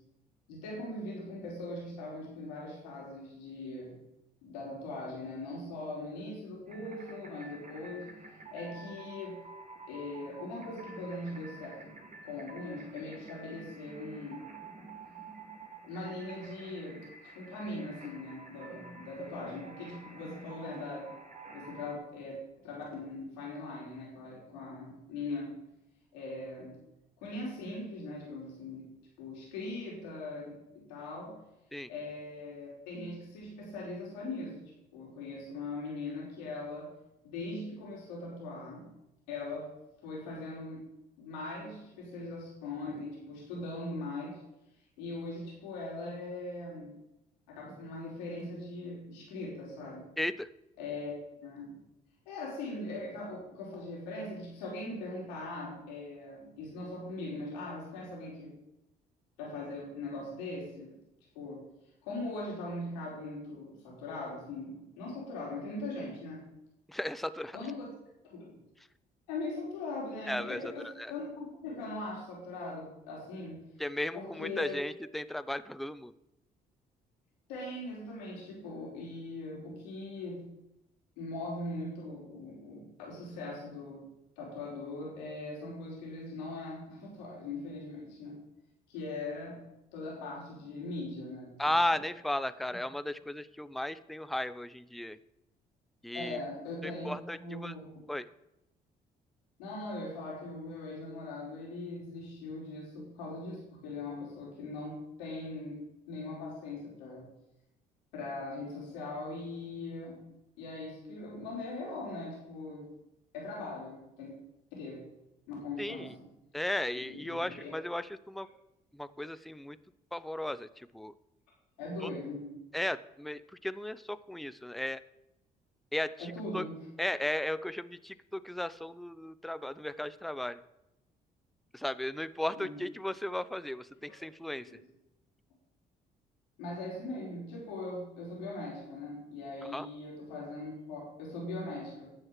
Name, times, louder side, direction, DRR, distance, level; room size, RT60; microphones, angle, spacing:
voice 1, 0.5-4.0 4.4-8.1 8.5-9.4 9.9-11.9 12.2-14.4 15.8-17.1 17.3-21.1 21.5-22.3 22.6-25.5 26.1-26.8 27.2-28.9 29.2-31.4 31.9-36.9 37.2-38.9 39.3-39.7 40.0-40.8 41.2-44.4 45.0-46.9 47.5-50.1 50.8-51.8 52.2-58.5 59.4-61.0 61.3-61.6 62.0-66.4 67.5-67.9 68.2-68.6 69.3-70.8 71.1-73.7 74.1-74.8 77.5-80.6 81.2-84.1 84.4-88.4 88.9-89.6 89.9-92.0 96.1-98.0 99.6-107.3 108.1-110.2 110.6-112.9 113.3-114.3 114.7-115.0 115.5-116.3 117.1-117.7 121.8-122.5 126.2-126.9 132.6-132.8 134.1-134.2 134.7-134.8 136.6-142.1, left 2 dB, 85° left, -4 dB, 4.6 m, -40 dB
sound 1, 6.7-21.9, right 2 dB, 40° right, 3.0 m, -49 dB
voice 2, 50.2-50.5 66.9-67.6 70.3-71.1 73.8-76.1 91.6-95.2 96.0-96.4 96.8-97.7 98.1-98.3 115.8-116.1 116.5-118.5 118.9-119.8 120.1-121.1 122.0-122.1 122.7-125.0 125.9-126.6 127.0-130.6 131.7-134.7 139.7-139.9, left 1 dB, ahead, 15 dB, 0.7 m, -35 dB
12.0 x 7.7 x 7.5 m, 0.89 s
hypercardioid pair, 50°, 21 cm